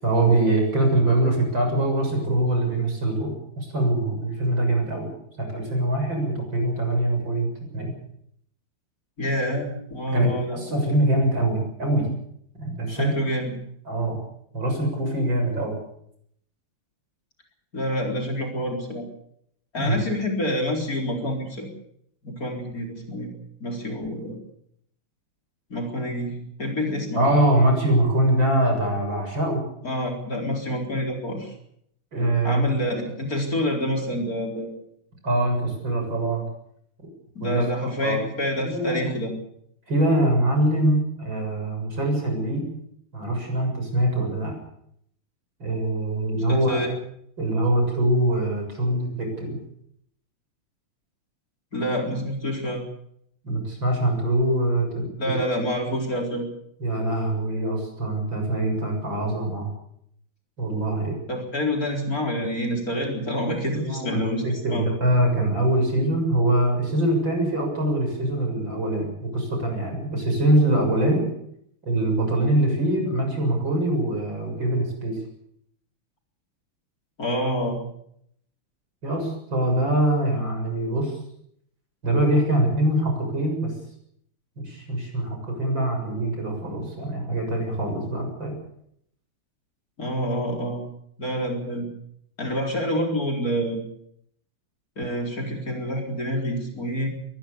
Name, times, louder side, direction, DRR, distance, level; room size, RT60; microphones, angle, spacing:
voice 1, 0.0-5.1 5.4-7.9 10.1-12.1 12.6-13.1 13.9-14.2 14.5-15.7 19.8-19.9 27.2-29.6 32.1-32.7 35.2-36.4 37.4-38.2 38.7-39.1 39.9-42.7 43.1-44.5 45.6-46.8 47.4-49.6 53.4-55.1 56.8-59.7 60.6-61.2 63.8-71.2 71.8-75.2 79.0-81.1 82.0-83.7 84.6-88.5, right 1 dB, 60° right, 3 dB, 7.9 m, -23 dB
voice 2, 9.2-10.8 12.9-13.6 17.7-19.0 19.7-21.7 22.2-23.3 23.6-24.4 25.7-27.2 29.8-31.5 32.4-34.7 37.4-39.3 46.3-46.9 51.7-52.8 55.2-56.5 61.3-64.9 77.2-77.8 90.0-90.8 91.2-91.9 92.4-93.8 95.0-97.1, equal, 40° left, 2 dB, 4.5 m, -27 dB
22.5 x 19.5 x 7.0 m, 0.70 s
omnidirectional pair, 2.4 m